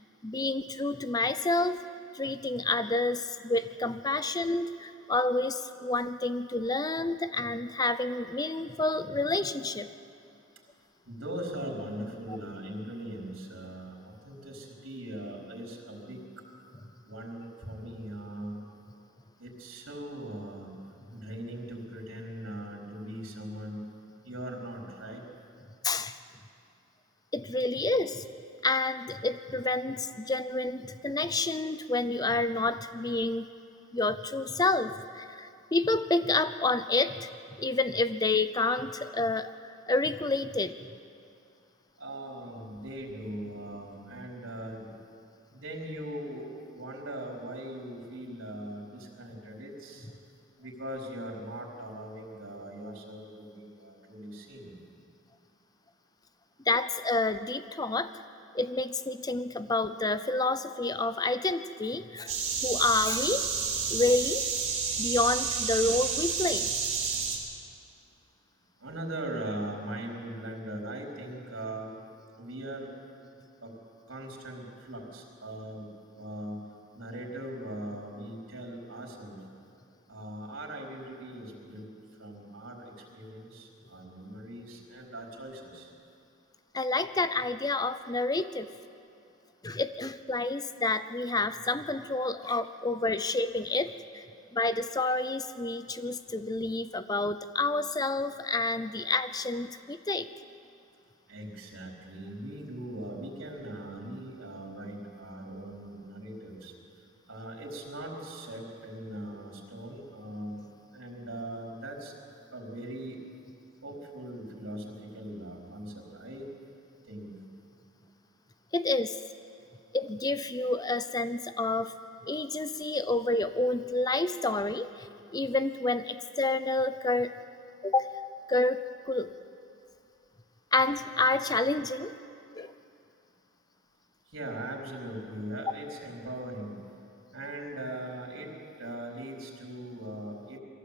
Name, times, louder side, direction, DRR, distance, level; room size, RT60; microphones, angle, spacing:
voice 1, 0.2-1.9 2.1-9.9 25.8-26.2 27.3-28.3 28.6-33.5 33.9-37.3 37.6-39.5 39.9-40.8 56.7-58.1 58.5-62.3 62.6-63.5 63.9-64.5 65.0-66.7 86.7-88.7 89.6-94.2 94.5-100.3 118.7-119.2 119.9-121.9 122.2-127.4 127.8-128.1 128.5-129.3 130.7-132.1 132.5-132.7, left 2 dB, 20° left, 12 dB, 0.6 m, -29 dB
voice 2, 11.1-16.2 17.0-18.6 19.4-20.7 21.1-23.8 24.2-25.2 42.0-44.9 45.5-46.5 46.7-50.1 50.6-54.7 68.8-71.9 72.4-72.9 73.6-73.7 74.1-75.9 76.2-76.6 76.9-79.4 80.1-81.9 82.2-85.9 101.3-106.7 107.3-110.6 110.9-112.1 112.5-113.2 113.8-116.5 117.1-117.3 134.3-136.7 137.3-138.5 138.8-140.6, right 1 dB, 80° right, 0 dB, 4.3 m, -40 dB
sound 1, 62.3-67.4, right 5 dB, 35° right, 4.0 m, -30 dB
22.5 x 16.5 x 8.3 m, 2.5 s
head